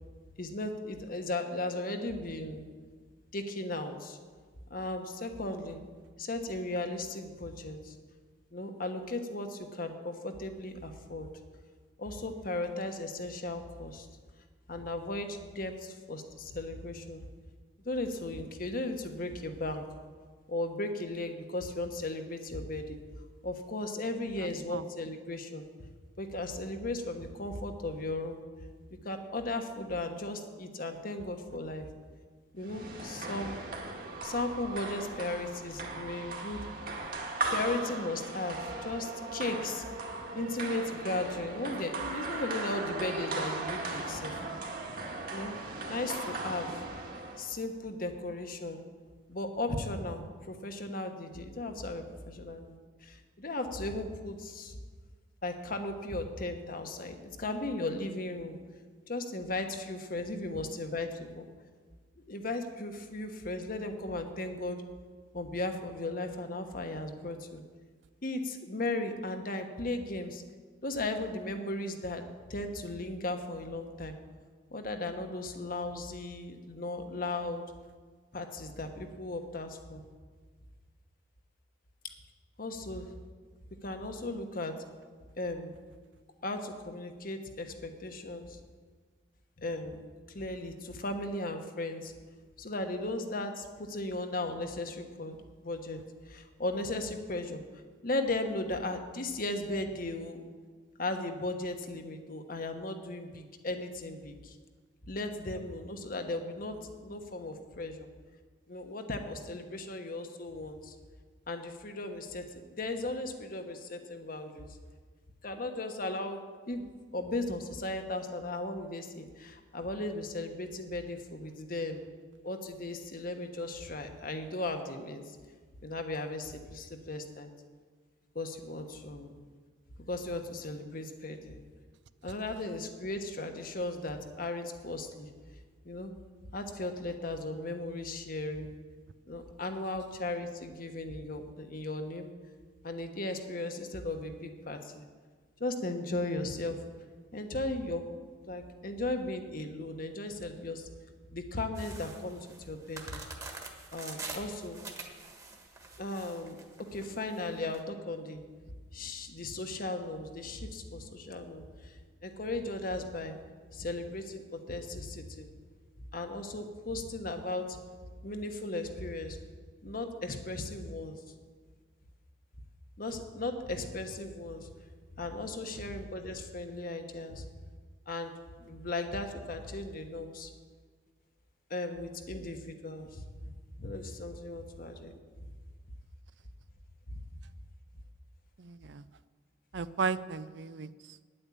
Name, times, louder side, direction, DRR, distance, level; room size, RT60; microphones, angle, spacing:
voice 1, 0.4-2.6 3.3-4.2 4.7-5.8 6.2-7.9 8.5-11.3 12.0-14.1 14.7-17.3 17.8-19.9 20.5-23.0 23.4-25.6 26.2-28.4 29.0-31.9 32.5-33.5 34.2-36.7 37.5-39.8 40.3-44.4 45.3-45.5 45.9-46.8 47.4-48.8 49.3-54.8 55.4-58.6 59.1-61.5 62.3-64.8 65.3-67.6 68.2-70.4 70.8-72.2 72.5-74.2 74.7-77.6 78.3-80.0 82.6-83.1 83.8-84.7 85.4-85.7 86.4-88.6 89.6-90.0 90.3-92.1 92.6-95.4 95.6-96.0 96.3-97.6 98.0-100.4 101.0-104.6 105.0-108.1 108.7-110.9 111.5-114.7 115.4-116.9 117.1-122.0 122.4-125.2 125.8-127.5 128.3-129.3 130.1-131.6 132.2-135.3 135.8-136.1 136.5-138.7 139.3-142.3 142.8-144.9 145.6-146.8 147.3-148.0 148.5-150.9 151.3-153.2 153.9-154.8 156.0-156.6 156.9-158.4 158.9-161.9 162.2-163.3 163.7-165.5 166.1-167.8 168.2-169.4 169.8-171.2 173.0-174.7 175.2-177.5 178.1-178.3 178.6-180.5 181.7-183.2 183.8-185.1, left 2 dB, 55° left, 6 dB, 1.2 m, -36 dB
sound 1, 32.6-47.5, right 2 dB, 55° right, 2.0 m, -38 dB
sound 2, 151.8-157.8, right 3 dB, 20° right, 1.4 m, -45 dB
voice 2, 188.6-189.0 189.7-191.2, right 5 dB, 80° right, 16 dB, 0.5 m, -35 dB
10.0 x 8.7 x 8.6 m, 1.5 s
head